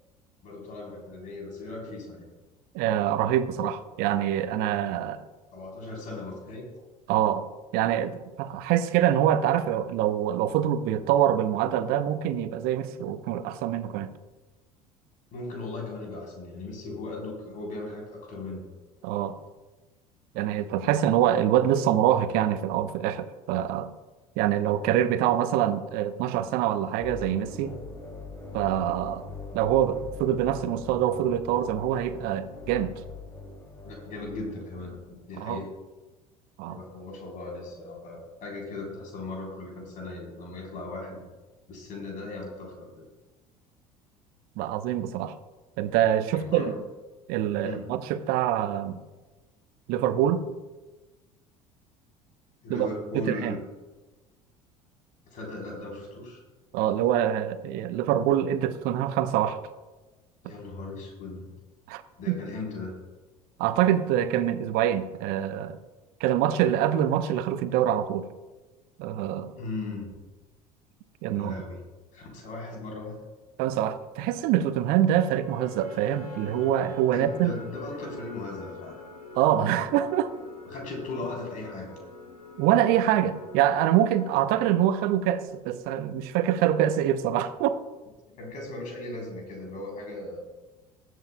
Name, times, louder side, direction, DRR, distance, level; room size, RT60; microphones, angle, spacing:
voice 1, 0.4-2.3 5.5-6.7 15.3-18.7 33.8-35.7 36.7-41.2 41.7-43.0 46.3-46.8 47.6-47.8 52.6-53.6 55.3-56.4 60.4-61.5 62.2-63.0 69.6-70.1 71.3-71.8 72.1-73.2 77.1-79.0 80.7-82.0 88.4-90.4, left 2 dB, 45° left, 0 dB, 3.9 m, -38 dB
voice 2, 2.7-5.2 7.1-7.5 7.7-14.1 19.0-19.4 20.3-23.9 24.4-27.7 28.5-29.3 29.5-32.9 35.4-35.6 36.6-36.8 44.6-45.3 45.8-46.6 47.3-49.0 49.9-50.4 52.7-52.9 53.1-53.6 56.7-59.6 61.9-62.0 62.3-62.4 63.6-65.8 66.2-68.3 69.0-69.5 71.2-71.5 73.6-77.5 79.4-80.3 82.6-87.8, right 11 dB, 55° right, 12 dB, 0.8 m, -25 dB
sound 1, 27.0-35.1, left 4 dB, 15° left, 2.9 m, -42 dB
sound 2, 75.4-85.6, left 3 dB, 85° left, 1.3 m, -45 dB
20.0 x 8.0 x 2.3 m, 1.2 s
figure-of-eight pair, 65°, 19 cm